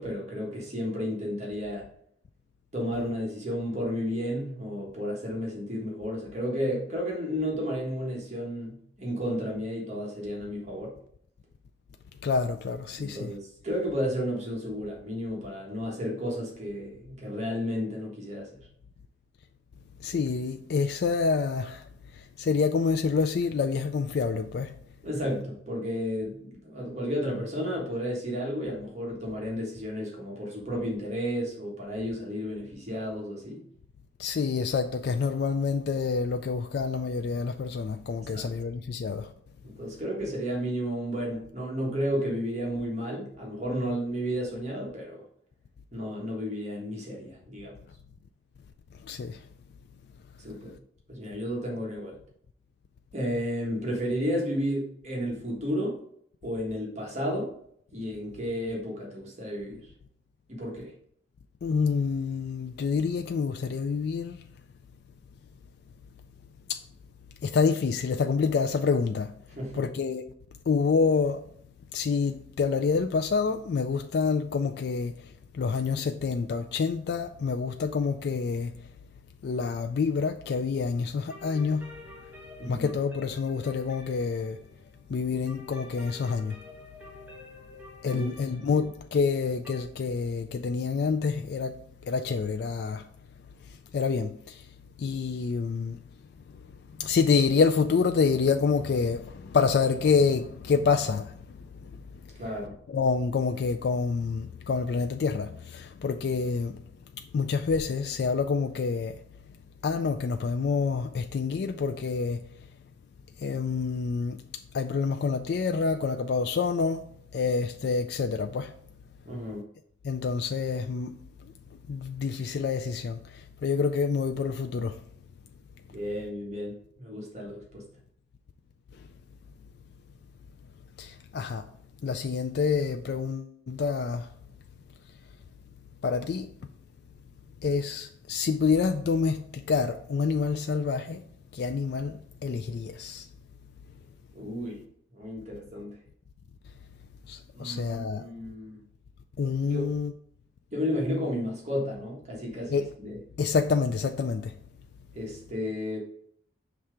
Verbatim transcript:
pero creo que siempre intentaría tomar una decisión por mi bien o por hacerme sentir mejor. O sea, creo que, creo que no tomaría ninguna decisión en contra mía y todas serían a mi favor. Claro, claro, sí, Entonces, sí. Creo que puede ser una opción segura, mínimo para no hacer cosas que, que realmente no quisiera hacer. Sí, esa sería, como decirlo así, la vieja confiable, pues. Exacto, porque cualquier otra persona podrá decir algo y a lo mejor tomarían decisiones como por su propio interés o para ellos salir beneficiados o así. Sí, exacto, que es normalmente lo que buscan la mayoría de las personas, como que salir Exacto. beneficiados. Entonces creo que sería mínimo un buen, no, no creo que viviría muy mal, a lo mejor no mi vida soñada, pero no, no viviría en miseria, digamos. Sí. Súper. Pues mira, yo lo tengo uno igual. Eh, ¿preferirías vivir en el futuro o en el pasado? ¿Y en qué época te gustaría vivir? ¿Y por qué? Mm, yo diría que me gustaría vivir... Está difícil, está complicada esa pregunta, porque hubo, si te hablaría del pasado, me gustan como que los años setenta ochenta me gusta como que la vibra que había en esos años, más que todo por eso me gustaría como que vivir en como que en esos años. El, el mood que, que, que, que tenían antes era, era chévere, era, era bien. Y mm, si te diría el futuro, te diría como que para saber qué, qué pasa Claro. con, como que con, con el planeta Tierra. Porque muchas veces se habla como que, ah, no, que nos podemos extinguir porque em, hay problemas con la Tierra, con la capa de ozono, este, etcétera, pues. Ujú. Entonces, mm, difícil la decisión. Pero yo creo que me voy por el futuro. Bien, bien, bien. Me gusta la respuesta. Ajá. La siguiente pregunta para ti es, si pudieras domesticar un animal salvaje, ¿qué animal elegirías? Uy, muy interesante. O sea, Mm, yo, un... yo me lo imagino como mi mascota, ¿no? Casi, casi. eh, De, exactamente, exactamente. este,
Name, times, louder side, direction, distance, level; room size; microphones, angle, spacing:
voice 1, 0.0-1.9 2.7-10.9 13.0-18.5 25.0-33.6 38.2-38.5 39.6-45.2 45.9-47.8 50.4-50.7 51.1-52.2 53.1-56.0 56.4-57.5 57.9-59.9 60.5-60.9 69.5-69.9 82.6-82.9 88.0-88.3 88.6-88.8 102.4-102.7 119.2-119.7 125.9-127.8 144.3-144.8 145.1-146.0 147.6-148.8 149.7-149.9 150.7-153.2 155.1-156.0, equal, 35° right, 1.4 m, -32 dB
voice 2, 12.2-13.3 20.0-24.7 34.2-39.3 49.0-49.5 61.6-64.4 66.7-66.8 67.4-69.3 69.7-70.3 70.7-71.4 71.9-78.8 79.4-81.9 82.7-84.6 85.1-86.6 88.0-93.1 93.7-94.7 95.0-96.0 97.0-102.3 102.9-106.8 107.1-109.2 109.8-112.4 113.4-114.4 114.7-118.7 120.0-121.5 121.9-125.0 131.0-131.7 132.0-134.3 136.0-136.5 137.6-141.2 141.5-143.3 147.3-148.2 149.4-150.1 152.7-152.9 153.4-154.6, left 5 dB, 60° left, 0.3 m, -27 dB
sound 1, 81.3-89.8, left 2 dB, 10° right, 1.2 m, -49 dB
5.8 x 3.3 x 4.8 m
head